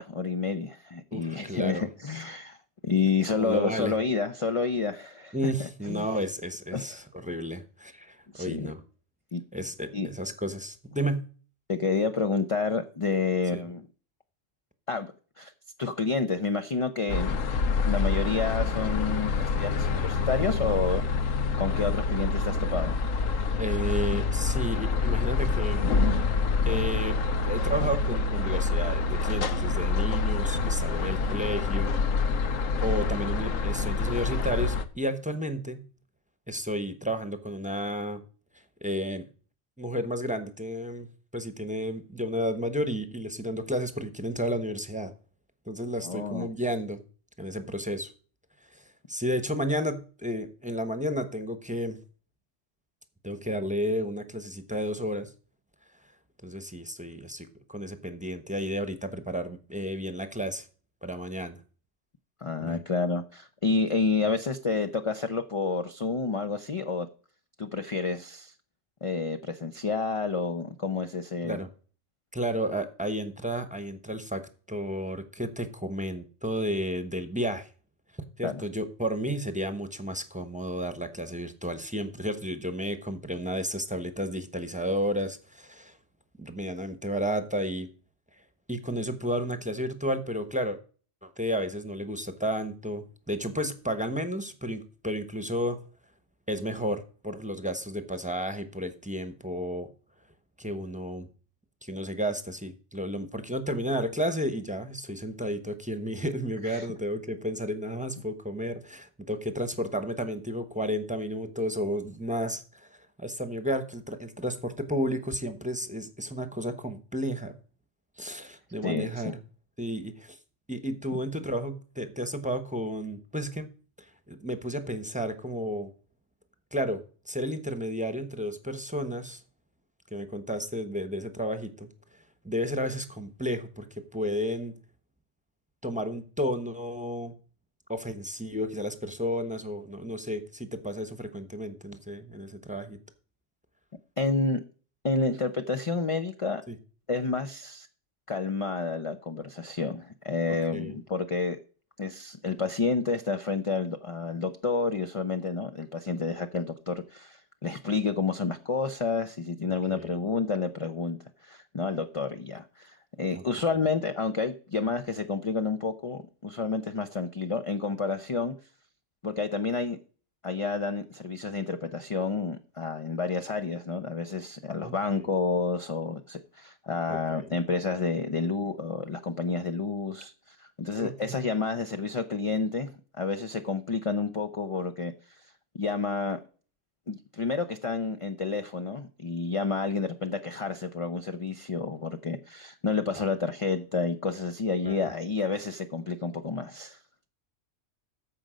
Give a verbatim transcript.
hora y media. Y, Uf, claro. y No lo solo, solo vale. ida, solo ida. Mm, No, es, es, es horrible. Oye, Sí. no. Y, Es, e- y esas cosas. Dime. te quería preguntar Sí. de, ah, tus clientes, me imagino que la mayoría son estudiantes universitarios o con qué otros clientes te has topado. Eh, sí, imagínate que eh, he trabajado con, con diversidad de clientes, desde niños que están en el colegio o también uni- estudiantes universitarios y actualmente estoy trabajando con una eh, mujer más grande, tiene, pues sí tiene ya una edad mayor y, y le estoy dando clases porque quiere entrar a la universidad. Entonces la estoy como Oh, guiando en ese proceso. Sí, de hecho mañana, eh, en la mañana tengo que, tengo que darle una clasecita de dos horas. Entonces sí, estoy, estoy con ese pendiente ahí de ahorita preparar eh, bien la clase para mañana. ah, claro. ¿Y, y a veces te toca hacerlo por Zoom o algo así? ¿O tú prefieres eh, presencial o cómo es ese? Claro, claro, a- ahí entra, ahí entra el factor que te comento de- del viaje, ¿cierto? Claro. Yo, por mí sería mucho más cómodo dar la clase virtual siempre, ¿cierto? Yo, yo me compré una de estas tabletas digitalizadoras, medianamente barata y, y con eso puedo dar una clase virtual, pero claro, te- a veces no le gusta tanto. De hecho, pues pagan menos, pero, in- pero incluso es mejor por los gastos de pasaje, por el tiempo que uno, que uno se gasta, sí. Lo, lo- porque uno termina de dar clase y ya estoy sentadito aquí en mi, en mi hogar, no tengo que pensar en nada más, puedo comer, no tengo que transportarme también tipo cuarenta minutos o más hasta mi hogar, que el, tra- el transporte público siempre es, es, es una cosa compleja de Sí, sí. manejar. Sí, y, y, y tú en tu trabajo te, te has topado con, pues es que me puse a pensar como, claro, ser el intermediario entre dos personas que me contaste de, de ese trabajito, debe ser a veces complejo porque pueden tomar un tono ofensivo quizá a las personas o no, no sé si te pasa eso frecuentemente, no sé, en ese trabajito. En, en la interpretación médica Sí, es más calmada la conversación, ok, eh, porque es, el paciente está frente al, do- al doctor y usualmente, ¿no? El paciente deja que el doctor le explique cómo son las cosas y si tiene alguna ok, pregunta, le pregunta, ¿no? Al doctor y ya. Eh, ok, usualmente, aunque hay llamadas que se complican un poco, usualmente es más tranquilo en comparación porque hay, también hay, allá dan servicios de interpretación ah, en varias áreas, ¿no? A veces a los ok, bancos o se- ok, a empresas de, de luz, o las compañías de luz. Entonces, ok, esas llamadas de servicio al cliente a veces se complican un poco porque llama, primero que están en teléfono y llama a alguien de repente a quejarse por algún servicio o porque no le pasó la tarjeta y cosas así, allí, claro. ahí a veces se complica un poco más.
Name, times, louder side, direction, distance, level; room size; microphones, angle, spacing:
voice 1, 0.0-2.6 2.8-5.3 5.6-6.1 6.7-7.0 8.3-8.7 9.3-9.4 9.9-10.1 11.7-13.9 14.9-15.5 15.8-17.3 17.8-21.0 21.6-23.0 46.0-46.5 62.4-67.1 67.6-68.5 69.0-71.6 78.4-78.6 106.6-106.9 118.8-119.1 144.2-144.6 145.0-146.6 147.1-147.9 148.3-151.6 152.0-168.5 169.2-170.0 170.4-185.1 185.7-186.4 187.1-197.0, left 4 dB, 40° left, 0.4 m, -29 dB
voice 2, 1.1-1.9 3.4-4.0 5.3-8.8 9.5-11.3 13.5-13.6 23.6-25.8 26.6-27.1 27.4-32.0 32.8-35.9 36.5-38.2 38.8-39.3 39.8-41.1 41.3-45.1 45.7-47.0 47.4-48.1 48.7-52.0 53.2-55.3 56.4-60.7 61.0-61.6 62.6-62.8 71.4-71.7 72.3-74.4 74.7-77.7 78.4-86.0 86.4-87.9 88.7-90.8 91.2-95.8 96.5-99.9 100.6-101.3 101.8-117.5 118.2-119.3 119.8-120.4 120.7-123.7 124.0-125.9 126.7-129.4 130.1-131.9 132.4-134.7 135.8-137.3 137.9-143.0 146.7-146.8 150.7-151.0 159.9-160.2 163.3-163.4 174.8-175.3 177.1-177.5 180.9-181.4 194.8-195.0, equal, 5° right, 0.9 m, -32 dB
sound 1, 17.1-34.8, left 4 dB, 85° left, 1.3 m, -26 dB
14.0 x 5.3 x 5.0 m
omnidirectional pair, 1.3 m